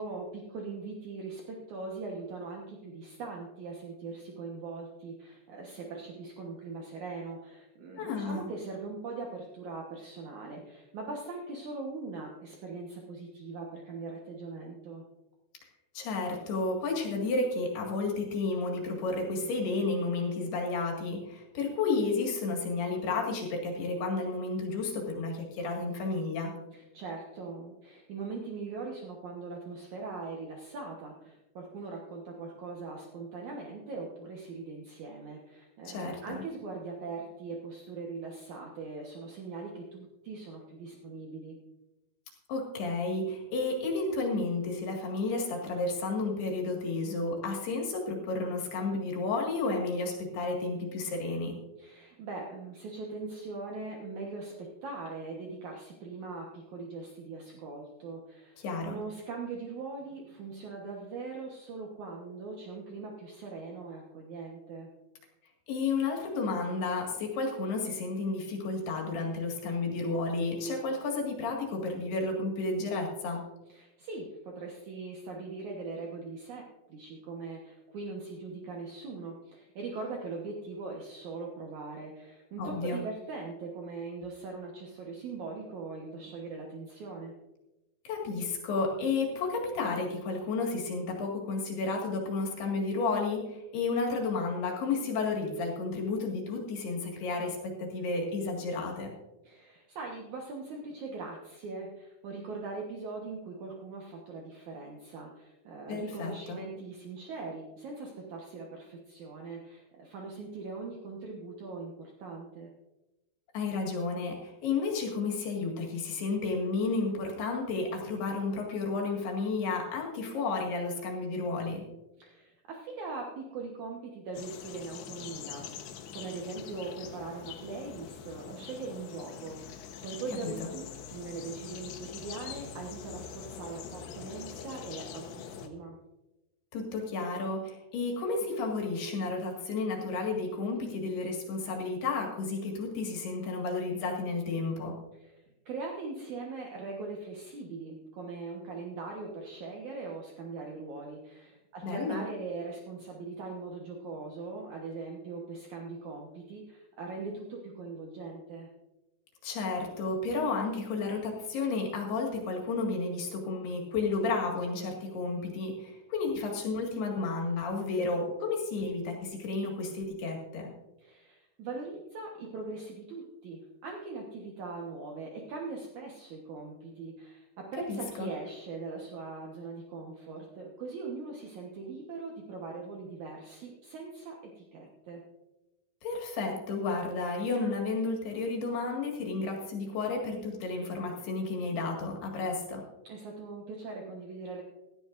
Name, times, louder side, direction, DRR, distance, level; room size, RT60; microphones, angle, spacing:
voice 1, 0.0-15.0 26.7-41.6 51.8-58.6 58.9-64.9 73.7-87.3 99.4-112.7 122.2-125.8 126.1-136.0 145.7-158.7 171.0-185.2 193.0-194.6, right 3 dB, 70° right, -1 dB, 1.8 m, -41 dB
voice 2, 8.0-8.5 15.9-26.5 35.9-36.4 42.5-51.6 58.6-59.0 65.7-73.4 82.6-83.0 88.1-99.1 105.9-106.6 113.5-121.8 130.4-130.7 136.7-144.9 151.8-152.2 159.4-170.7 177.9-178.3 186.0-192.8, left 3 dB, 65° left, 1 dB, 3.8 m, -32 dB
sound 1, 124.3-135.7, left 8 dB, 80° left, 3.3 m, -44 dB
17.5 x 13.0 x 2.6 m, 1.0 s
omnidirectional pair, 5.4 m